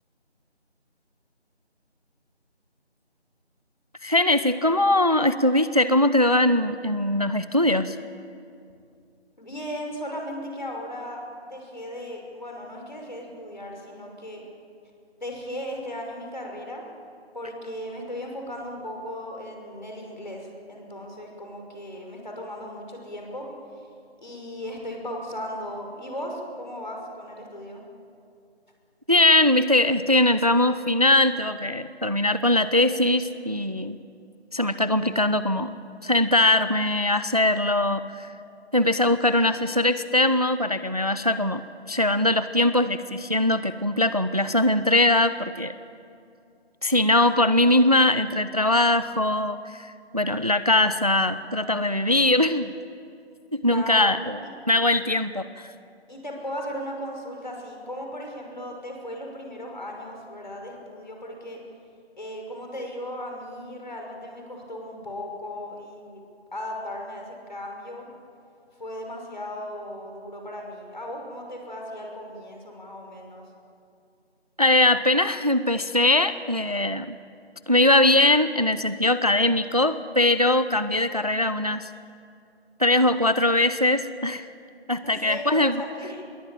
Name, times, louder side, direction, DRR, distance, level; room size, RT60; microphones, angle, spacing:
voice 1, 4.0-8.0 29.1-34.0 34.5-35.7 36.0-38.3 38.7-41.6 41.9-45.7 46.8-52.7 53.5-54.4 54.7-55.7 74.6-77.1 77.7-81.9 82.8-84.5 84.9-85.8, left 1 dB, 35° right, 13 dB, 0.6 m, -21 dB
voice 2, 9.4-14.4 15.2-16.8 17.3-23.5 24.2-27.8 53.7-54.1 54.4-54.5 56.1-61.6 62.2-66.2 66.5-68.1 68.8-73.5 85.0-86.2, equal, 45° left, 1 dB, 5.8 m, -36 dB
26.5 x 21.5 x 8.8 m, 2.5 s
figure-of-eight pair, 170°, 33 cm